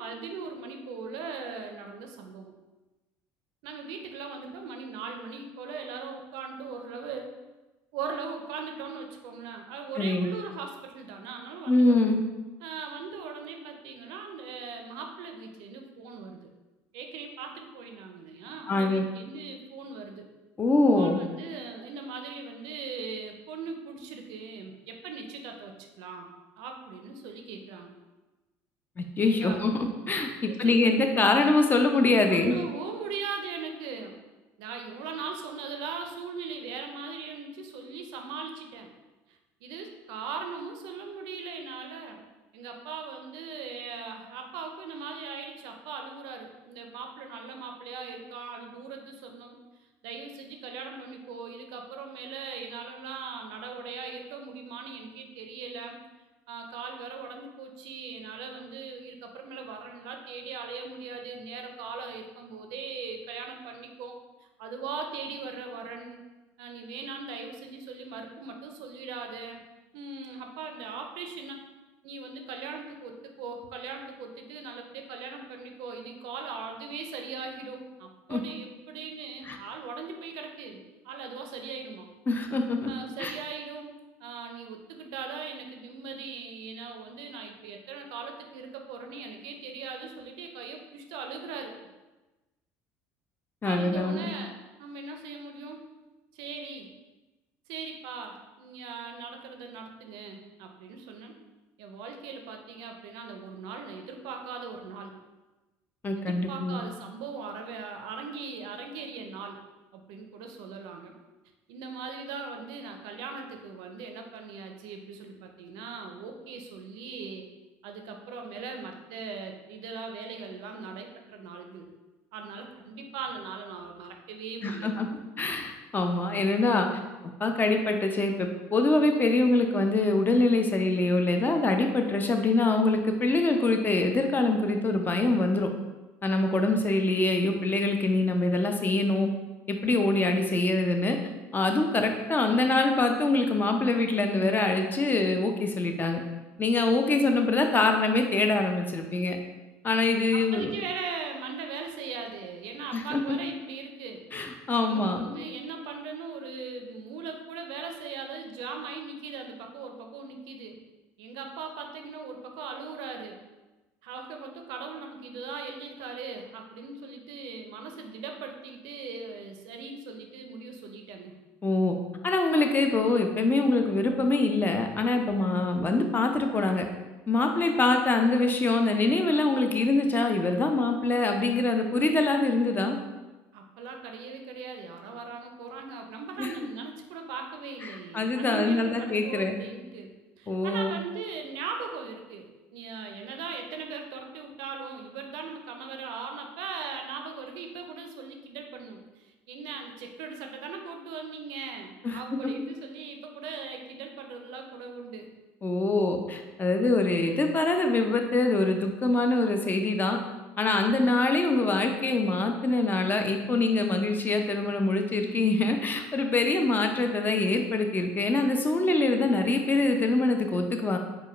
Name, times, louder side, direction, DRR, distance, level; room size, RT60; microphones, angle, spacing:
voice 1, 0.0-2.5 3.6-7.3 7.9-11.8 12.6-16.5 16.9-20.3 21.0-26.3 26.6-27.9 29.3-29.9 30.4-30.9 32.3-34.1 34.6-38.9 39.3-42.2 42.5-49.6 50.0-56.0 56.5-64.2 64.6-66.2 66.6-69.6 69.9-71.6 72.0-82.1 82.9-83.9 84.2-91.8 93.6-95.8 96.3-96.9 97.7-101.3 101.8-105.1 106.1-109.6 109.9-111.1 111.7-117.5 117.8-121.9 122.3-125.2 150.3-154.2 154.8-160.8 161.2-163.4 164.0-171.3 183.5-190.1 190.4-205.3, right 5 dB, 75° right, 4 dB, 0.5 m, -39 dB
voice 2, 10.0-10.3 11.7-12.2 18.7-19.0 20.6-21.2 29.0-32.6 78.3-78.4 79.5-79.6 82.3-82.9 83.2-83.3 93.6-94.3 106.0-106.8 124.6-125.1 125.4-126.9 127.4-135.7 136.2-139.3 139.7-141.2 141.5-146.2 146.6-149.4 149.8-150.7 152.9-153.2 154.3-155.2 171.6-171.9 172.2-176.8 177.3-183.0 186.4-186.5 187.8-189.5 190.5-190.9 202.0-202.2 205.6-210.2 210.6-221.0, left 2 dB, 25° left, 5 dB, 0.5 m, -24 dB
4.4 x 2.2 x 3.0 m, 1.1 s
hypercardioid pair, 75°, 7 cm